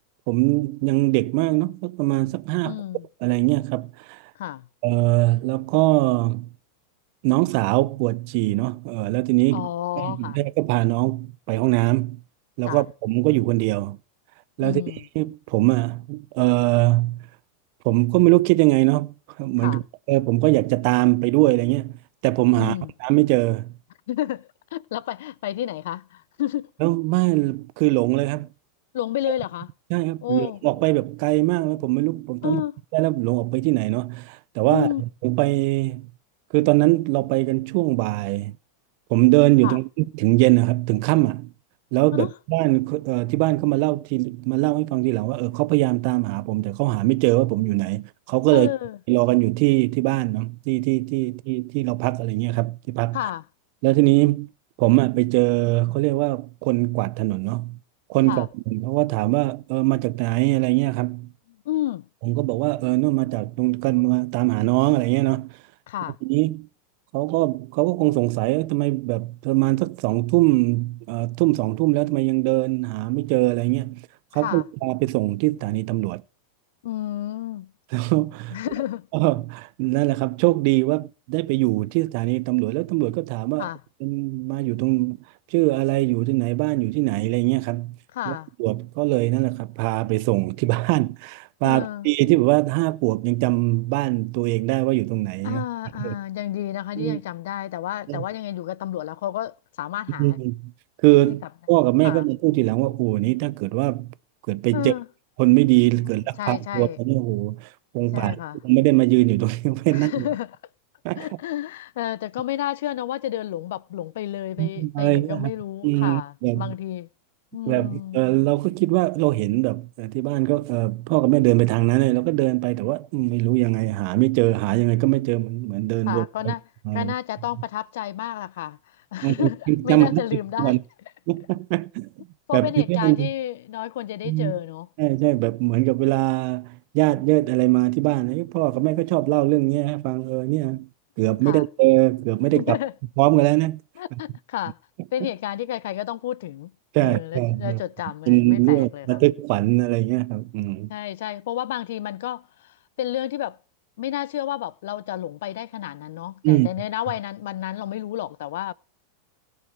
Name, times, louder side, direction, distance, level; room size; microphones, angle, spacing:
voice 1, 0.3-2.8 3.2-4.2 4.8-6.5 7.2-9.7 10.0-12.2 12.6-14.0 14.6-14.8 15.1-17.2 17.8-19.8 20.1-22.0 22.2-22.7 23.0-23.7 26.8-28.5 29.9-32.6 32.9-34.9 35.2-36.1 36.5-38.5 39.1-41.5 41.9-48.7 49.1-53.2 53.8-54.5 54.8-57.8 58.1-61.3 62.2-65.5 66.2-66.7 67.1-74.1 74.3-76.2 77.9-78.6 79.1-83.7 84.0-85.2 85.5-88.0 88.3-95.6 96.0-96.1 97.0-97.2 98.1-98.2 100.1-100.7 101.0-101.4 101.7-104.1 104.5-104.9 105.4-107.7 107.9-108.4 108.6-110.2 111.0-111.3 114.6-115.5 115.8-116.7 117.7-126.5 126.8-127.1 129.2-130.2 130.6-130.8 131.3-132.3 132.5-133.3 134.2-134.5 135.0-140.9 141.2-142.8 143.2-143.8 146.9-147.8 148.3-150.9 156.4-156.7, right 22 dB, 60° right, 0.6 m, -21 dB
voice 2, 2.6-3.1 4.4-4.7 9.5-10.4 12.7-12.8 14.6-15.1 19.6-19.8 22.5-22.9 24.1-26.7 28.9-29.7 30.2-30.6 32.4-32.7 34.7-35.0 39.6-39.8 42.1-42.3 48.5-49.0 53.1-53.4 58.3-58.5 61.7-62.1 65.9-66.2 74.3-74.7 76.8-77.7 78.5-79.1 83.6-83.8 85.0-85.1 88.1-88.5 91.6-92.1 95.4-100.4 101.3-101.4 102.0-102.3 104.7-105.1 106.4-107.0 108.1-108.6 109.9-110.5 111.1-117.1 117.5-118.2 126.1-126.6 126.9-128.8 129.1-130.8 132.5-134.9 141.4-141.7 142.5-142.9 144.0-144.8 145.1-146.7 147.0-149.2 150.9-153.6 154.0-158.7, left 13 dB, 75° left, 0.5 m, -30 dB
17.0 x 6.5 x 4.7 m
hypercardioid pair, 110°, 0 cm